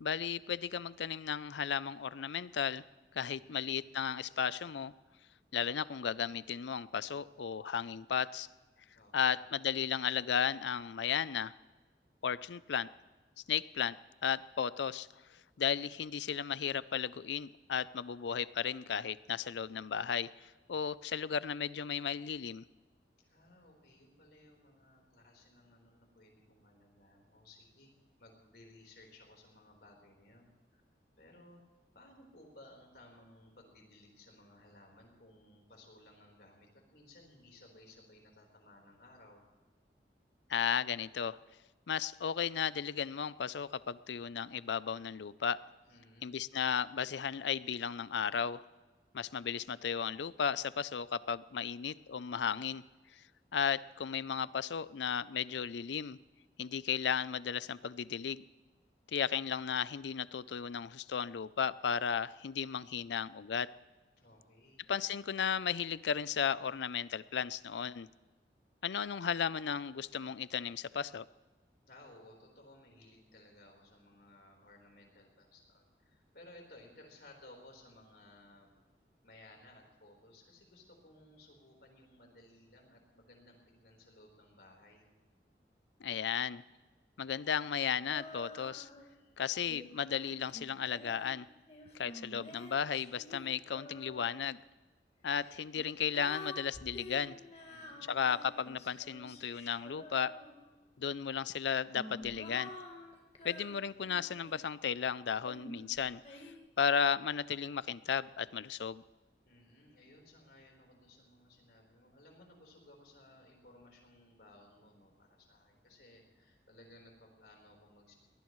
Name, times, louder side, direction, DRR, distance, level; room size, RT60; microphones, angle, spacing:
voice 1, 0.0-2.8 3.1-4.9 5.5-8.5 9.1-11.5 12.2-12.9 13.5-14.0 14.2-15.1 15.6-22.6 40.5-41.4 41.9-45.6 46.2-48.6 49.1-52.8 53.5-56.2 56.6-58.4 59.1-63.7 64.9-68.1 68.8-71.3 86.0-86.6 87.2-88.9 89.4-91.5 91.9-94.6 95.2-97.4 98.1-100.3 101.0-102.7 103.4-106.4 106.8-109.0, left 7 dB, 90° left, 18 dB, 0.5 m, -34 dB
voice 2, 3.3-3.7 8.9-9.4 23.3-27.9 28.2-30.8 31.2-31.6 31.9-39.4 45.9-46.4 64.2-64.8 71.9-78.7 79.2-85.1 97.6-98.2 109.4-118.1, left 1 dB, 65° left, 0 dB, 4.2 m, -59 dB
Female singing, 88.1-89.2 89.7-94.5 95.3-100.8 101.6-104.7 105.4-106.5, left 2 dB, 35° left, 2.0 m, -50 dB
22.5 x 19.0 x 3.2 m, 1.3 s
head